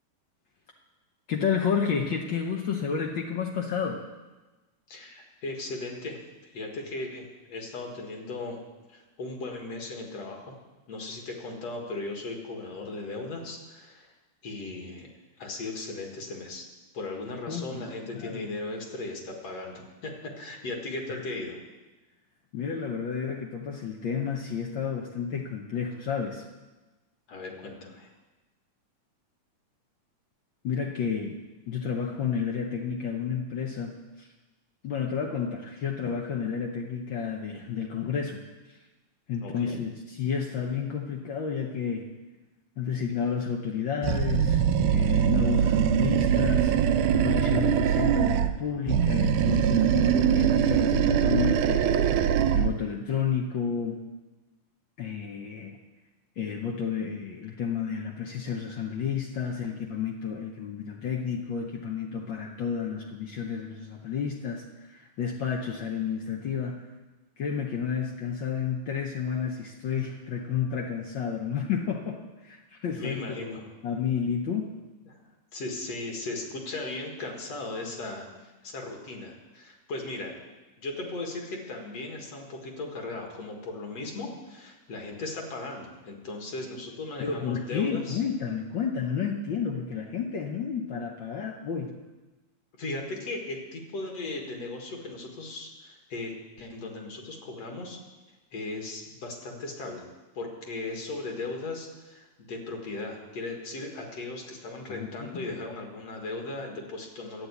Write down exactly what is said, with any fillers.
¿Qué tal, Jorge? Qué, qué gusto saber de ti. ¿Cómo has pasado? Excelente. Fíjate que he estado teniendo un buen mes en el trabajo. No sé si te he contado, pero yo soy cobrador de deudas y ha sido excelente este mes. Por alguna razón la Uh, gente tiene claro. dinero extra y está pagando. ¿Y a ti qué tal te ha ido? Mira, la verdad, ahora que topas el tema, sí ha estado bastante complejo, ¿sabes? A ver, cuéntame. Mira que yo trabajo en el área técnica de una empresa. Bueno, te voy a contar. Yo trabajo en el área técnica de- del Congreso. Ok. Entonces, sí está bien complicado ya que han designado las autoridades, eh, nuevos contratistas, elección del presidente de la República. Entonces, todo quiere hacerse a través de, de voto electrónico, eh, el voto de, el tema de la presencia de los asambleístas, el equipamiento, el equipamiento técnico, equipamiento para todas las comisiones de los asambleístas, despachos, área administrativa. Créeme que no he descansado en tres semanas y estoy recontra cansado, hermano. Me Estoy pero imagino. a mil. ¿Y tú? Sí, sí, se escucha bien cansado esa, esa rutina. Pues mira, yo te puedo decir que también está un poquito cargado, como por lo mismo, la gente está pagando. Entonces nosotros ¿Pero manejamos por qué? deudas. Cuéntame, cuéntame, no entiendo, porque la gente mm, para pagar, uy. Fíjate que el tipo de, de negocio que nosotros, eh, en donde nosotros cobramos es bastante estable, porque es sobre deudas de propiedad. Quiere decir aquellos que estaban rentando y dejaron alguna deuda, el depósito no lo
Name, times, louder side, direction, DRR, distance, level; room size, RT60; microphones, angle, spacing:
voice 1, 1.3-4.0 17.5-17.9 18.1-18.4 21.1-21.2 22.5-26.4 30.6-31.4 31.7-34.3 34.8-38.4 38.7-38.8 39.3-42.1 42.8-46.8 47.2-52.0 52.5-54.0 55.0-55.8 56.4-66.9 67.4-73.6 73.8-74.7 87.2-91.9 104.9-105.5, left 7 dB, 75° left, 0 dB, 1.0 m, -31 dB
voice 2, 4.9-8.6 8.9-10.5 10.9-14.1 14.4-15.1 15.4-16.7 16.9-21.6 27.3-28.1 39.4-39.8 73.0-73.7 75.1-75.2 75.5-80.4 80.8-88.2 92.7-98.0 98.5-100.1 100.3-107.5, left 2 dB, 55° left, 1 dB, 2.8 m, -37 dB
Animal, 44.0-48.6 48.9-52.8, right 8 dB, 85° right, 2.1 m, -23 dB
12.0 x 8.9 x 8.2 m, 1.2 s
omnidirectional pair, 3.5 m